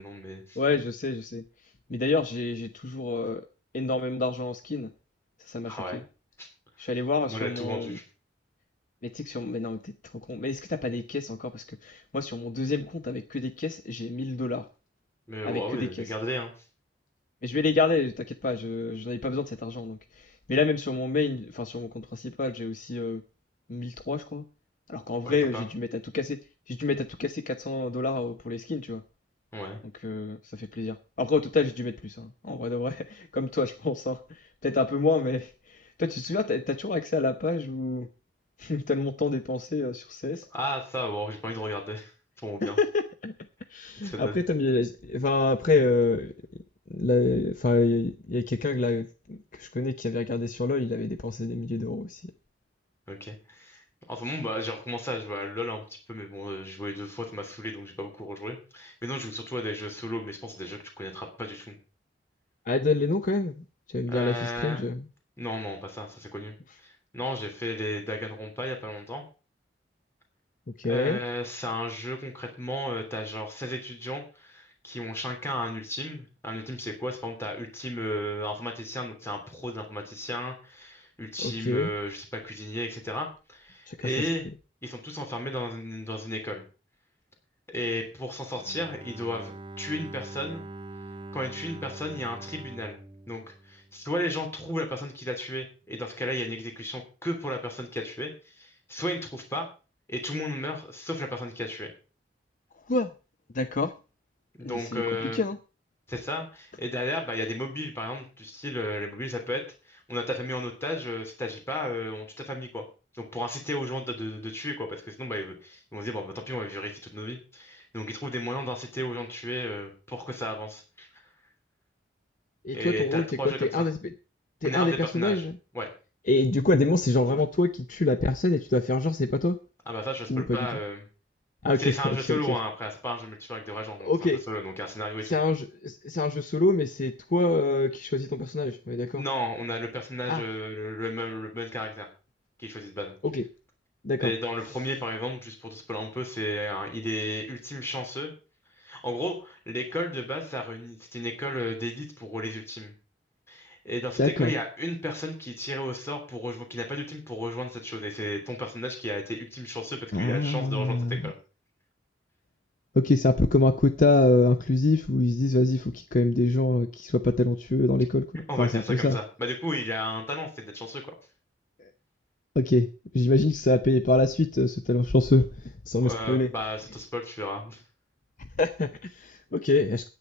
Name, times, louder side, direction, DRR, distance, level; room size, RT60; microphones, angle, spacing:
voice 1, 0.0-0.6 5.6-6.0 6.4-6.5 7.2-8.0 15.3-16.5 25.2-25.6 29.5-29.8 40.5-42.1 42.4-42.8 44.0-44.4 53.1-53.8 54.1-55.8 56.1-61.7 64.1-64.8 65.4-69.2 70.8-84.4 84.8-86.6 87.7-90.6 91.3-93.0 93.3-99.7 100.1-101.9 104.6-105.4 106.1-112.9 113.1-121.1 122.7-123.7 124.6-125.4 125.7-125.9 129.9-131.0 131.8-135.4 139.2-142.1 142.6-143.1 144.2-148.3 148.8-152.9 153.5-161.4 168.5-171.0 176.0-177.8, left 1 dB, 15° left, 3 dB, 3.1 m, -34 dB
voice 2, 0.6-1.4 1.9-3.4 3.7-4.9 5.5-6.0 6.8-8.0 9.0-14.7 15.4-16.1 17.4-23.2 23.7-24.4 24.9-26.4 26.7-29.0 30.0-38.1 38.6-40.5 42.6-43.3 43.7-46.3 46.9-52.2 62.7-65.0 70.8-71.2 81.4-81.9 83.9-84.0 102.9-103.1 103.5-103.9 104.6-105.6 122.6-124.0 124.6-125.5 126.3-129.6 130.3-130.6 131.6-132.6 134.0-134.4 135.2-139.2 140.3-140.4 143.2-143.4 144.0-144.3 154.2-154.5 160.1-161.3 162.9-168.2 168.6-169.2 172.6-172.9 173.1-176.5 178.6-180.1, left 2 dB, 50° left, 10 dB, 0.7 m, -26 dB
Bowed string instrument, 88.5-94.5, right 2 dB, 30° right, 0.7 m, -43 dB
10.0 x 9.3 x 5.4 m, 0.33 s
head